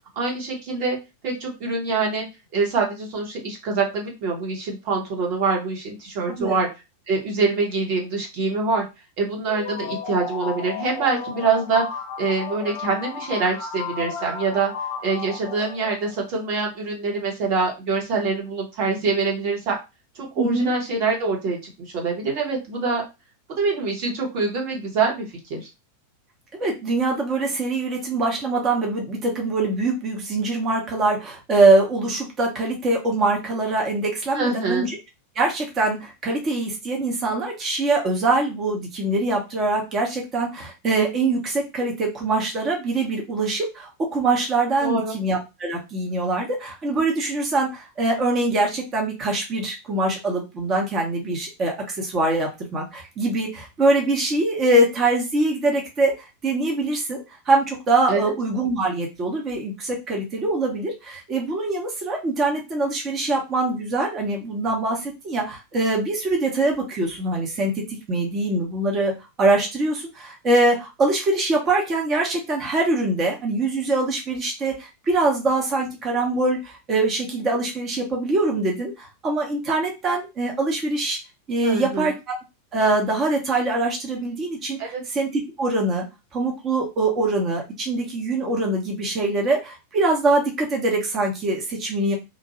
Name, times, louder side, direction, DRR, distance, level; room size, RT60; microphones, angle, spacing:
voice 1, 0.1-1.0 1.2-2.2 2.5-6.7 7.1-8.8 9.2-11.8 12.2-14.7 15.0-19.8 20.1-23.0 23.6-25.7 34.3-34.9 44.8-45.2 58.1-58.3 81.6-82.1 84.8-85.0, right 4 dB, 45° right, 0 dB, 1.2 m, -25 dB
voice 2, 6.3-6.6 20.4-20.7 26.6-34.9 35.3-69.1 69.4-81.2 81.5-82.4 82.7-84.8 85.1-86.0 86.3-92.1, right 2 dB, 30° right, 0 dB, 0.9 m, -23 dB
sound 1, 9.5-16.3, left 6 dB, 40° left, 0.6 m, -33 dB
2.6 x 2.2 x 3.0 m, 0.26 s
figure-of-eight pair, 90°, 0 cm